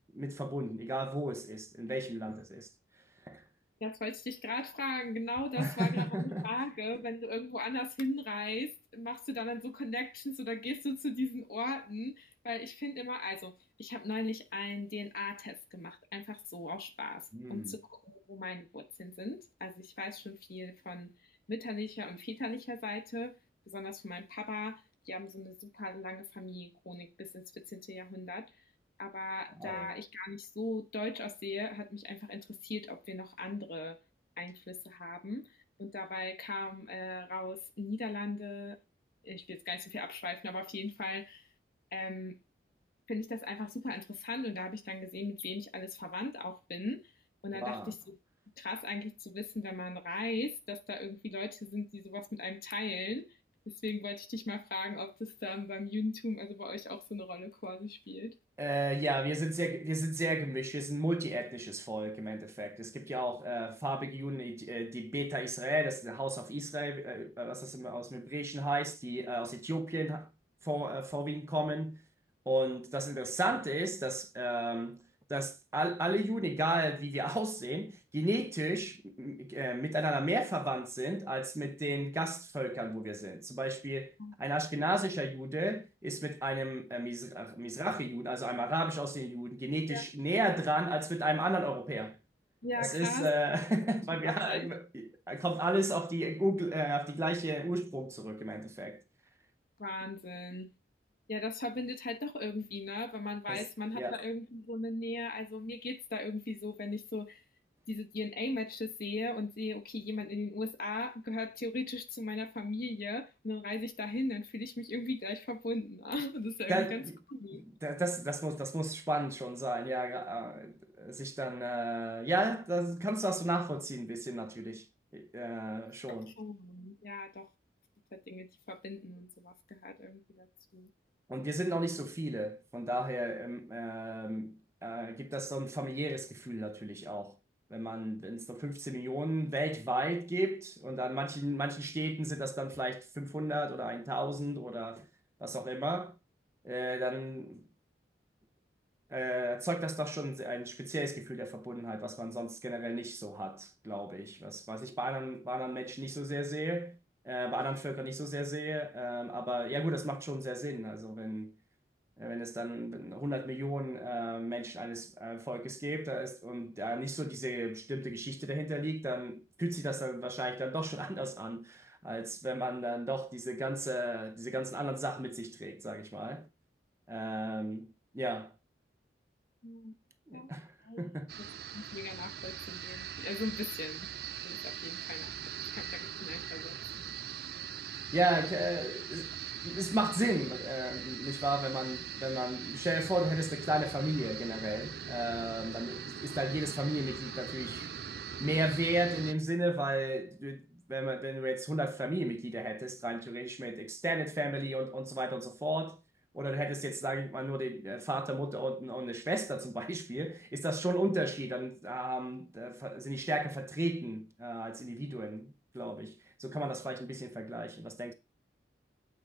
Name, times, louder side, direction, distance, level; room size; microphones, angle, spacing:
voice 1, 0.1-2.7 3.3-3.4 5.6-6.5 17.3-17.8 29.6-29.9 47.5-47.9 58.6-70.3 70.6-72.0 72.5-75.0 75.3-92.2 92.8-99.0 103.5-103.7 103.9-104.2 116.7-117.2 117.5-124.8 125.1-126.3 131.3-137.4 137.7-145.1 145.4-146.1 146.6-147.6 149.1-157.0 157.2-161.5 162.2-176.5 177.1-177.9 178.1-178.5 180.3-181.3 188.1-189.3 189.6-197.9 198.4-206.0 206.3-218.1, right 1 dB, 15° right, 0.7 m, -34 dB
voice 2, 3.8-17.2 17.5-21.1 21.5-23.4 23.7-28.5 29.0-34.0 34.4-38.8 39.2-41.4 41.9-42.4 43.1-47.1 47.4-48.2 48.6-53.4 53.7-58.3 84.2-84.3 89.9-90.0 92.6-93.3 94.2-94.7 99.8-100.7 101.3-107.4 107.9-117.0 117.3-117.6 126.1-127.5 128.1-130.5 130.7-130.9 179.6-179.9 180.3-180.5 180.8-181.0 181.4-184.1 184.4-185.3 185.7-187.2, left 2 dB, 55° left, 1.0 m, -39 dB
sound 1, 181.3-199.3, right 8 dB, 60° right, 0.5 m, -41 dB
8.4 x 4.8 x 3.8 m
head